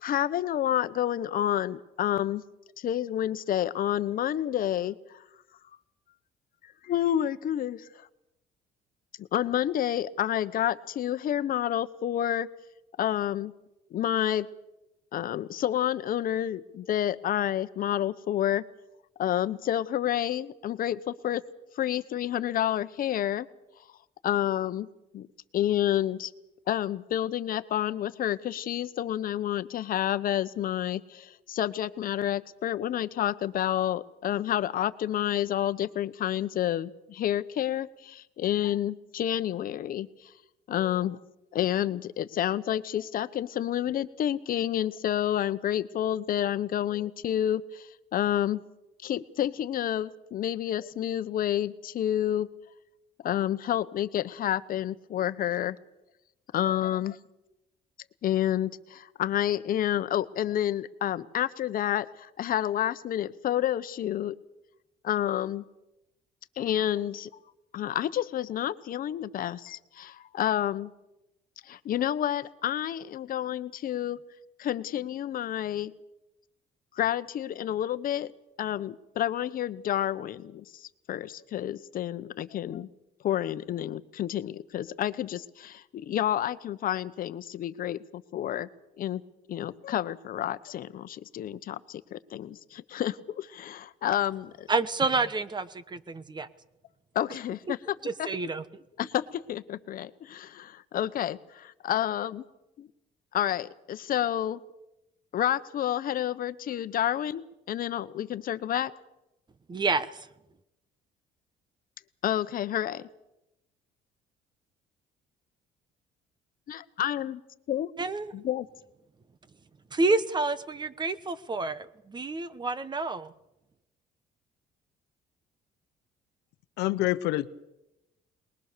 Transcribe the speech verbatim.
having a lot going on. Um, today's Wednesday. On Monday, oh my goodness. On Monday, I got to hair model for um, my um, salon owner that I model for. Um, so hooray, I'm grateful for free three hundred dollar hair, um, and um, building that bond with her, because she's the one I want to have as my subject matter expert when I talk about um, how to optimize all different kinds of hair care in January. Um, and it sounds like she's stuck in some limited thinking, and so I'm grateful that I'm going to um, keep thinking of maybe a smooth way to um, help make it happen for her. Um, and I am, oh, and then um, after that, I had a last minute photo shoot, um, and I just was not feeling the best. Um, you know what? I am going to continue my gratitude in a little bit, um, but I want to hear Darwin's first, because then I can pour in and then continue, because I could just, y'all, I can find things to be grateful for and, you know, cover for Roxanne while she's doing top secret things. um, I'm still not doing top secret things yet. Okay. Just so you know. Okay, all right. Okay. Um, all right. So Rox will head over to Darwin, and then I'll, we can circle back? Yes. Okay, hooray. I am so yes. Please tell us what you're grateful for. We want to know. I'm grateful to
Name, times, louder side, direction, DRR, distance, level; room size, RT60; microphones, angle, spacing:
voice 1, 0.0-2.4 2.8-5.2 6.6-8.1 9.2-12.5 13.0-13.5 13.9-14.5 15.1-18.6 19.2-21.4 21.7-23.5 24.2-24.9 25.1-25.3 25.5-26.3 26.7-40.3 40.7-41.2 41.5-48.6 49.0-52.5 53.2-55.8 56.5-57.2 58.2-64.3 65.0-65.6 66.6-67.3 67.7-70.9 71.6-74.2 74.6-75.9 76.9-78.3 78.6-82.9 83.2-88.7 89.0-89.2 89.5-94.7 97.1-98.3 99.0-102.4 102.8-102.9 103.3-104.6 105.3-108.9 112.2-113.1 116.7-117.4 117.7-117.9 118.3-118.7, left 11 dB, 55° left, 13 dB, 1.0 m, -29 dB
voice 2, 94.7-96.5 98.0-98.6 109.7-110.3 118.0-118.3 119.9-123.3, right 3 dB, 25° right, 15 dB, 1.1 m, -29 dB
voice 3, 126.8-127.5, left 17 dB, 85° left, 13 dB, 0.9 m, -26 dB
23.0 x 20.5 x 6.8 m, 0.91 s
cardioid pair, 110°, 17 cm